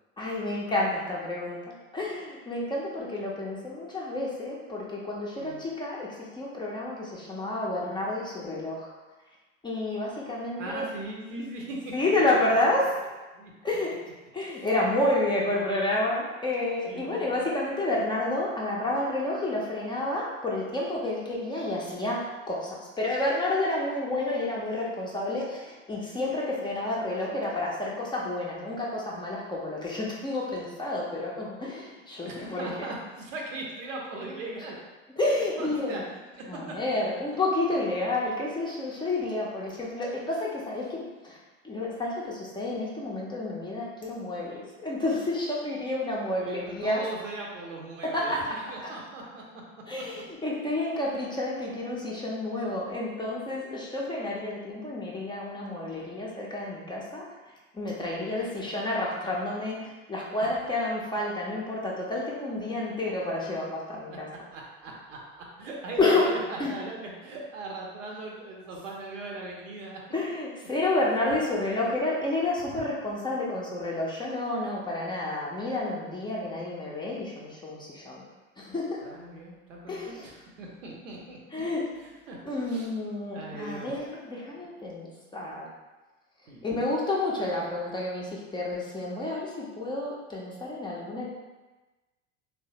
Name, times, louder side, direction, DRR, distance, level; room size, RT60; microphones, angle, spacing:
voice 1, 0.2-8.9 9.6-10.9 11.9-12.9 13.6-14.0 14.3-32.7 35.2-36.0 36.5-41.4 41.6-47.0 48.0-48.9 49.9-57.2 57.7-64.3 66.0-66.2 66.6-66.7 70.1-78.2 78.6-79.0 79.9-80.3 81.5-81.9 82.4-85.7 86.6-91.3, left 2 dB, 10° left, -4 dB, 0.5 m, -30 dB
voice 2, 10.6-11.9 13.3-13.5 16.9-17.4 32.2-34.8 35.6-36.8 46.4-49.6 58.1-58.4 64.5-70.0 79.0-81.4 82.0-82.9 83.3-84.0 86.5-86.6, right 2 dB, 75° right, -1 dB, 0.7 m, -39 dB
3.0 x 2.1 x 2.8 m, 1.2 s
figure-of-eight pair, 70°, 38 cm